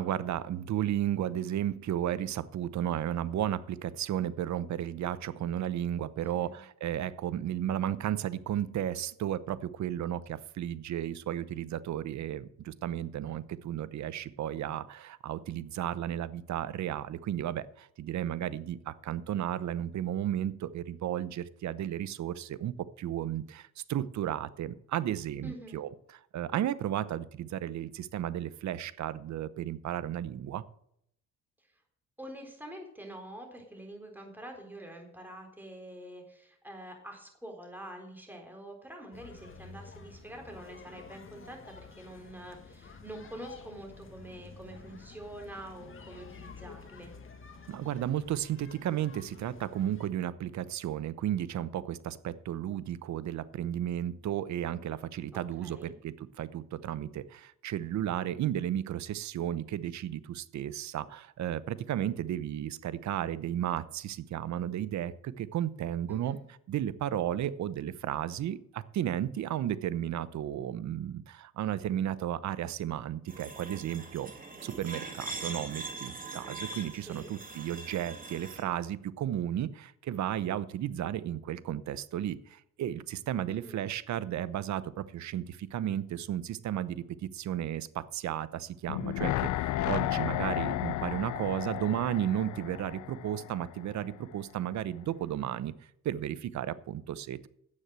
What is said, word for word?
Guarda, Duolingo ad esempio è risaputo, no, è una buona applicazione per rompere il ghiaccio con una lingua, però, ehm, ecco, il la mancanza di contesto è proprio quello, no, che affligge i suoi utilizzatori e giustamente, no, anche tu non riesci poi a a utilizzarla nella vita reale. Quindi vabbè, ti direi magari di accantonarla in un primo momento e rivolgerti a delle risorse un po' più, mhmm, strutturate. Ad Mh-mh. esempio, Uhm, hai mai provato ad utilizzare le il sistema delle flashcard per imparare una lingua? Onestamente no, perché le lingue che ho imparato io le ho imparate, ehm, a scuola, al liceo, però magari se ti andasse di spiegarmelo ne sarei ben contenta perché non non conosco molto come come funziona o come utilizzarle. Ma guarda, molto sinteticamente si tratta comunque di un'applicazione, quindi c'è un po' quest'aspetto ludico dell'apprendimento e anche la facilità d'uso Okay. perché tu fai tutto tramite cellulare in delle micro sessioni che decidi tu stessa. Ehm, praticamente devi scaricare dei mazzi, si chiamano, dei deck che Mh-mh. contengono delle parole o delle frasi attinenti a un determinato mhmm, a una determinato area semantica. Ecco, ad esempio supermercato, no, metti caso, e quindi ci sono tutti gli oggetti e le frasi più comuni che vai a utilizzare in quel contesto lì. E il sistema delle Mh-mh. flashcard è basato proprio scientificamente su un sistema di ripetizione spaziata, si chiama, cioè che oggi magari impari una cosa, domani non ti verrà riproposta, ma ti verrà riproposta magari dopodomani per verificare appunto se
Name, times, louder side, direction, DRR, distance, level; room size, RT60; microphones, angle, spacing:
voice 1, 0.0-25.9 26.3-30.6 47.7-66.4 66.7-74.3 74.6-95.7 96.0-97.5, right 11 dB, 65° right, 16 dB, 0.8 m, -34 dB
voice 2, 6.2-6.6 25.4-25.8 32.2-47.1 55.3-55.9 66.1-66.4 76.9-77.3 83.5-83.8, right 1 dB, 5° right, 2 dB, 3.7 m, -46 dB
sound 1, 39.1-50.1, left 5 dB, 45° left, 1.7 m, -50 dB
sound 2, 73.3-78.6, right 3 dB, 30° right, 2.4 m, -42 dB
sound 3, 88.9-94.0 94.3-94.4, left 15 dB, 70° left, 0.5 m, -33 dB
9.8 x 8.2 x 7.6 m, 0.73 s
cardioid pair, 90°, 30 cm